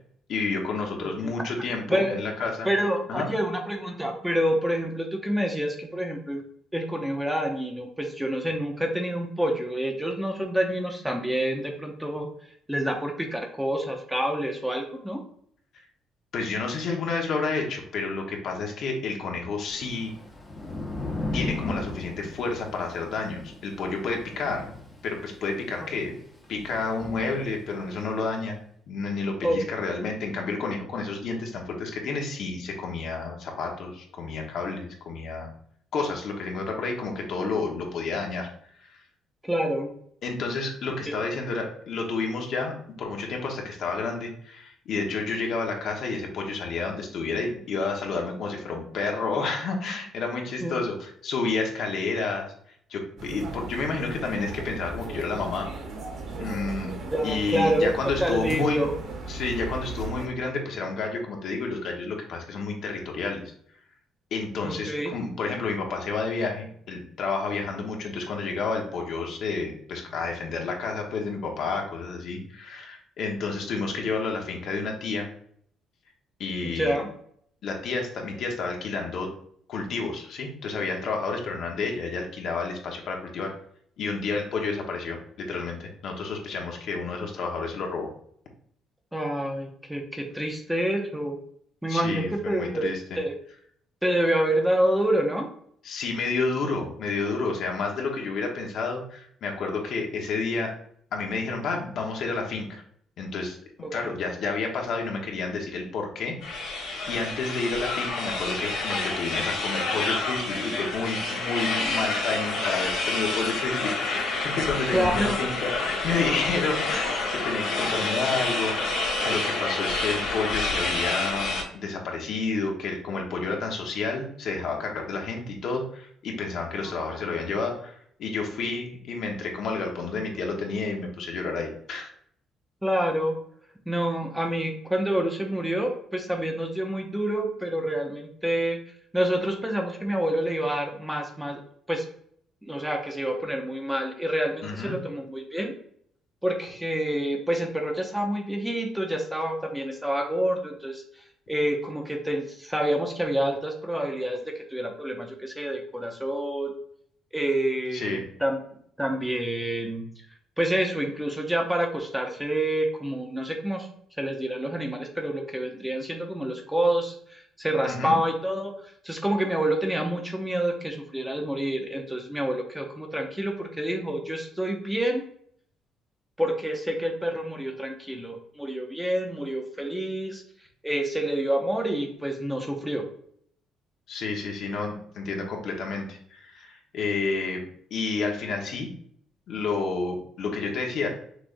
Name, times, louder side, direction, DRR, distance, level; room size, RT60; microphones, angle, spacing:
voice 1, 0.3-2.7 3.1-3.3 16.3-20.1 21.3-24.7 25.0-26.2 26.5-28.6 28.9-35.5 35.9-38.5 38.8-39.0 40.2-52.4 52.9-55.7 56.3-56.9 57.2-58.8 59.3-63.5 64.3-75.3 76.4-76.9 77.6-79.3 79.7-83.5 84.0-88.1 91.9-93.0 95.8-100.7 101.1-102.8 103.2-103.6 103.9-106.3 107.1-118.7 119.2-132.1 144.6-145.0 157.9-158.2 167.8-168.1 184.1-187.6 187.9-188.9 189.5-191.1, left 4 dB, 60° left, 2 dB, 1.1 m, -30 dB
voice 2, 1.0-1.3 1.9-2.2 2.6-6.4 6.7-12.3 12.7-15.2 29.4-29.6 39.4-39.9 41.0-41.1 50.6-50.7 57.1-57.9 58.2-58.9 64.6-65.1 76.6-77.1 89.1-91.4 91.8-92.9 93.2-93.3 94.0-95.5 103.8-104.1 114.9-115.4 126.8-126.9 132.8-133.4 133.9-138.8 139.1-141.6 141.9-142.1 142.6-145.7 146.4-151.0 151.5-156.7 157.3-158.6 159.0-160.0 160.6-163.9 164.2-168.7 169.0-175.3 176.4-180.4 180.8-183.0, right 1 dB, 5° right, 2 dB, 0.6 m, -27 dB
Thunder / Rain, 19.7-28.1, left 2 dB, 15° left, 1.0 m, -37 dB
sound 1, 53.2-60.3, right 3 dB, 60° right, 1.3 m, -37 dB
sound 2, 106.4-121.6, left 3 dB, 90° left, 1.9 m, -28 dB
6.1 x 3.3 x 2.5 m, 0.64 s
cardioid pair, 150°, 0 cm